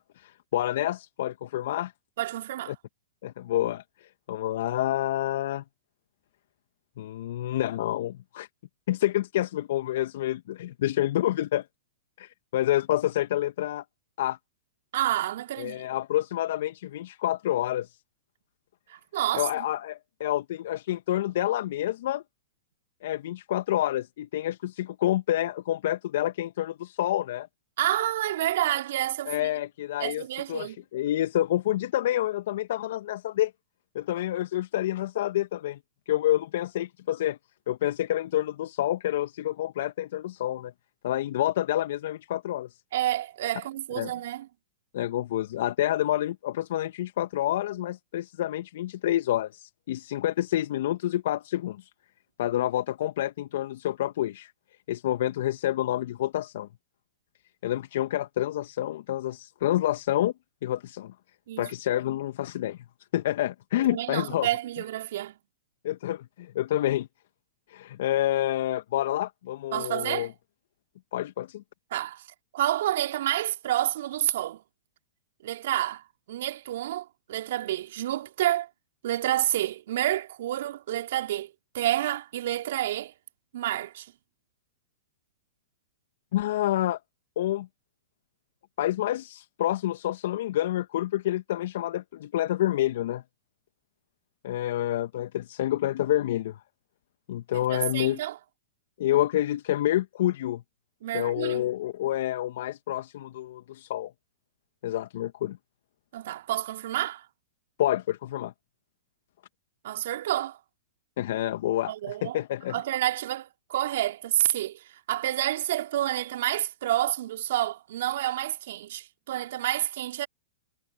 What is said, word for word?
Bora nessa? Pode confirmar? Pode confirmar. Boa. Vamos lá. Não. Isso aqui tu quer me, isso me deixou em dúvida. Mas a resposta certa é a letra A. Ah, não acredito. É aproximadamente vinte e quatro horas. Nossa. É, é, é, é, tem, acho que em torno dela mesma é vinte e quatro horas. E tem, acho que o ciclo comple, completo dela, que é em torno do Sol, né? Ah, é verdade. Essa eu fui. É, que daí eu ciclo, isso, eu confundi também. Eu, eu também tava nessa D. Eu também eu, eu estaria nessa D também. Porque eu, eu não pensei que, tipo assim, eu pensei que era em torno do Sol, que era o ciclo completo em torno do Sol, né? Então, em volta dela mesma é vinte e quatro horas. É, é confusa, é. né? É confuso. A Terra demora aproximadamente vinte e quatro horas, mas precisamente vinte e três horas e cinquenta e seis minutos e quatro segundos, para dar uma volta completa em torno do seu próprio eixo. Esse movimento recebe o nome de rotação. Eu lembro que tinha um que era transação, trans, translação e rotação. Para que serve, eu não faço ideia. Também mas, não, péssima geografia. Eu, eu também. É, bora lá? Vamos... Posso fazer? Pode, pode sim. Tá. Qual o planeta mais próximo do Sol? Letra A, Netuno. Letra B, Júpiter. Letra C, Mercúrio. Letra D, Terra. E letra E, Marte. Ah, um país mais próximo, só se eu não me engano, Mercúrio, porque ele também é chamado de planeta vermelho, né? É, planeta de sangue ou planeta vermelho. Então letra é. C, Mer... então? Eu acredito que é Mercúrio. Mercúrio. É o, o, é o mais próximo do, do Sol. Exato, Mercúrio. Então tá, posso confirmar? Pode, pode confirmar. Acertou. Boa. Alternativa correta, C. Apesar de ser o planeta mais próximo do Sol, não é o mais quente. O planeta mais quente é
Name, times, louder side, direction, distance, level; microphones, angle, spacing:
voice 1, 0.0-1.9 2.7-2.8 3.2-5.6 7.0-8.5 8.9-11.6 12.2-13.8 14.2-14.4 15.6-17.9 19.3-22.2 23.0-27.5 29.3-33.5 33.9-35.8 36.1-37.4 37.7-40.7 41.0-42.7 44.0-44.1 44.9-51.9 52.4-54.5 54.9-56.7 57.6-60.3 60.6-61.1 61.6-62.8 63.1-64.5 65.8-67.1 67.7-70.3 71.1-71.6 86.3-87.0 87.4-87.7 88.8-93.2 94.4-96.6 97.3-98.2 99.0-100.6 101.1-104.1 104.8-105.6 107.8-108.5 111.2-112.8, left 13 dB, 60° left, 2.0 m, -28 dB
voice 2, 2.2-2.7 14.9-15.9 18.9-19.6 27.8-29.5 30.0-30.8 42.9-44.5 61.5-61.7 63.8-65.4 69.7-70.3 71.9-72.2 72.5-74.6 75.4-76.0 76.3-78.7 79.0-83.1 83.5-84.1 97.5-98.4 101.0-101.6 106.1-107.2 109.8-110.6 111.9-112.4 112.7-114.8 115.1-120.3, right 13 dB, 60° right, 2.8 m, -29 dB
hypercardioid pair, 110°, 0 cm